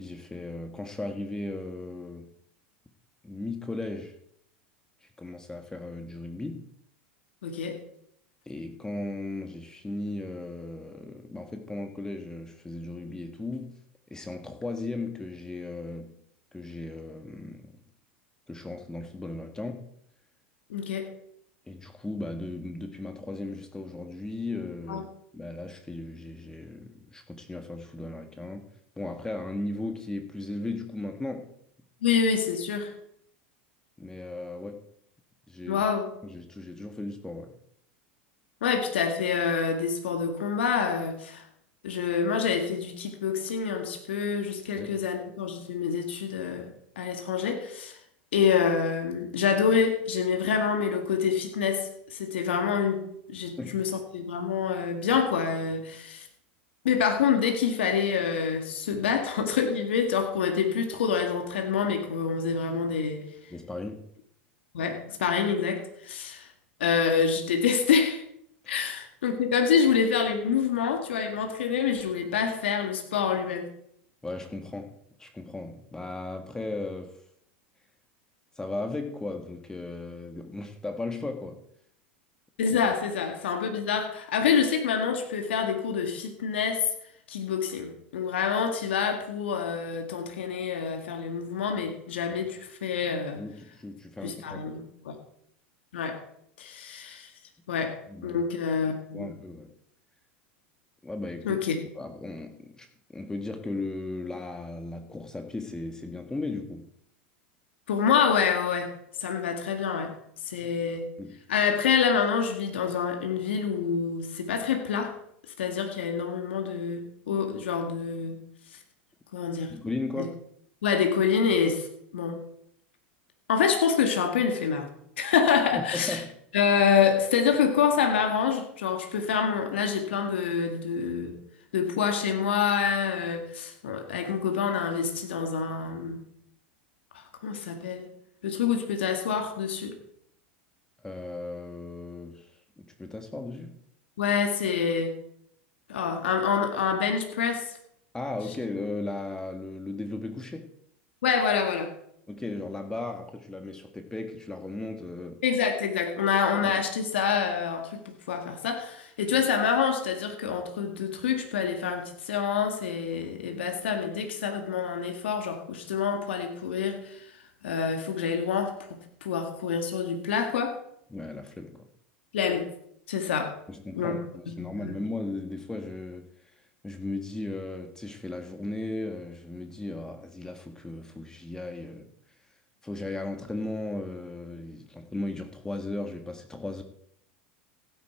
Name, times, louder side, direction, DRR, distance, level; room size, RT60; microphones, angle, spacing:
voice 1, 0.0-2.3 3.2-4.2 5.0-6.7 8.5-13.8 14.1-16.2 16.5-17.7 18.5-19.9 21.7-25.1 25.3-28.7 29.0-31.5 34.0-34.8 35.5-35.8 36.2-37.6 44.8-44.9 53.6-53.8 63.5-64.1 68.6-68.8 74.2-77.2 78.6-81.6 82.7-82.8 93.4-94.6 98.1-98.4 99.1-99.7 101.0-101.6 102.0-106.9 110.6-110.7 111.2-111.4 119.7-120.4 125.7-126.3 141.0-143.8 148.1-150.7 152.3-155.4 156.6-156.7 171.1-171.9 173.7-176.5 176.8-182.1 182.8-186.8, left 2 dB, 10° left, 5 dB, 1.7 m, -36 dB
voice 2, 7.4-7.8 20.7-21.1 24.9-25.0 32.0-32.9 35.7-36.1 38.6-41.4 41.8-48.0 48.3-56.3 56.8-63.3 64.7-66.5 66.8-68.2 68.7-73.7 82.6-86.9 87.3-93.4 94.2-95.1 95.9-96.2 96.6-97.3 97.7-98.0 98.2-99.3 101.4-101.8 107.9-110.1 110.4-111.0 111.5-115.1 115.6-118.4 119.3-119.7 120.2-120.3 120.8-121.9 122.1-122.4 123.5-124.9 125.2-126.2 126.5-131.4 131.7-136.2 137.1-138.1 138.4-139.9 144.2-145.2 145.9-147.8 151.2-151.9 155.4-167.3 167.6-170.8 172.3-172.7 173.1-173.5 173.9-174.2 174.5-174.9, left 6 dB, 75° left, 4 dB, 1.9 m, -27 dB
16.0 x 9.9 x 4.5 m, 0.72 s
hypercardioid pair, 90°, 6 cm